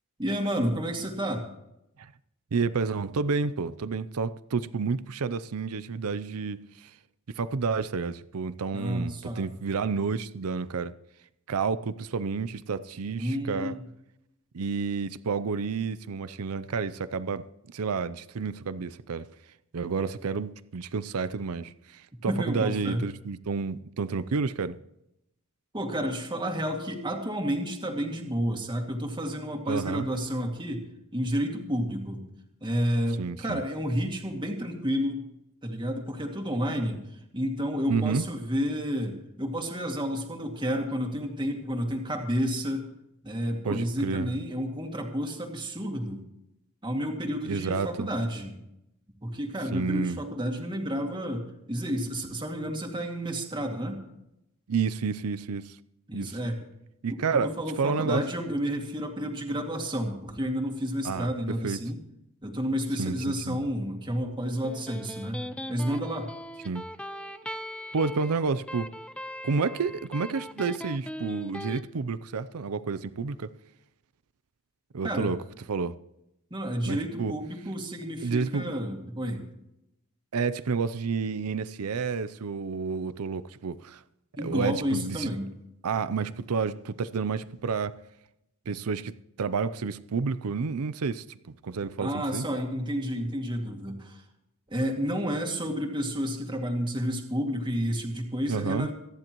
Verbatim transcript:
E aí, mano, como é que você tá? E aí, paizão, tô bem, pô, tô bem, só que tô, tipo, muito puxado, assim, de atividade de, de faculdade, tá ligado? Tipo, Ah, então, tô tendo que só. virar a noite estudando, cara. Cálculo, principalmente, estatística Hum, e, tipo, algoritmo, machine learning, cara, isso acaba, sei lá, destruindo sua cabeça, cara. Eu agora só quero, tipo, descansar e tudo mais. Tua eu faculdade boto aí, fé. teus estudos tão, tão tranquilos, cara? Pô, cara, te falar a real que atualmente tá bem de boa, saca? Eu tô fazendo uma Aham, pós-graduação aqui em Direito Público. É, sim, cara, sim. é um ritmo bem tranquilo, tá ligado? Porque é tudo online, então eu posso Uhum, ver, eu posso ver as aulas quando eu quero, quando eu tenho tempo, quando eu tenho cabeça. É, pode pois e crer. também é um contraposto absurdo ao meu período de Exato. faculdade. Porque, cara, meu período de Sim. faculdade me lembrava. Isso aí, se se- se não me engano, você está em mestrado, né? Isso, isso, isso, isso. Isso, Isso. é. E, Quando eu cara, te falo falar um faculdade, negócio. eu, eu me refiro a período de graduação, porque eu ainda não fiz mestrado Ah, nem nada perfeito. assim. Eu estou numa Sim, sim, sim. especialização que é uma pós-lato sensu, né? Mas manda lá. Sim. Pô, te perguntar um negócio, tipo, como é que, como é que é estudar isso aí? Tipo, direito público, certo? Alguma coisa assim, pública? Eu tô louco, o Cara, que tu falou. não, é Mas, direito tipo, público direito significa. público Oi. é tipo negócio de I N S S ou eu tô louco, tipo, é- ou é Engloba tipo, isso disci- também. ah, mas tipo, tu, tu tá estudando mais, tipo, pra pessoas que trabalham com serviço público? Não, não sei se, tipo, tu consegue falar sobre Ah, isso aí? só, entendi, entendi a dúvida. É, não é sobre pessoas que trabalham no serviço público e esse tipo de coisa, é na, Aham.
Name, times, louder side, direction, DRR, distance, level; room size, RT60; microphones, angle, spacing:
voice 1, 0.2-1.4 8.7-9.5 13.2-13.8 22.3-23.0 25.7-30.8 31.1-32.2 32.6-35.3 35.6-42.9 43.2-46.2 46.8-48.5 49.2-54.0 56.1-56.6 57.1-62.0 62.4-65.4 65.7-66.3 75.0-75.3 76.5-79.5 84.4-85.5 92.0-94.2 94.7-98.9, equal, 20° right, 1 dB, 2.2 m, -30 dB
voice 2, 2.5-7.0 7.3-10.9 11.5-13.8 14.5-17.5 17.7-19.3 19.7-24.8 29.7-30.1 33.2-33.6 37.9-38.2 43.6-44.3 47.5-48.1 49.7-50.2 54.7-55.8 56.1-56.4 57.0-58.2 61.0-61.3 61.6-61.8 63.0-63.6 66.6-66.9 67.9-68.9 69.4-73.5 74.9-75.4 75.7-75.9 76.8-77.3 78.2-78.7 80.3-84.0 84.4-85.3 85.8-88.0 88.7-92.4 98.5-98.9, right 5 dB, 80° right, 15 dB, 0.5 m, -30 dB
Electric guitar, 64.4-71.8, equal, 5° left, 0.6 m, -40 dB
26.5 x 10.5 x 3.0 m, 0.83 s
head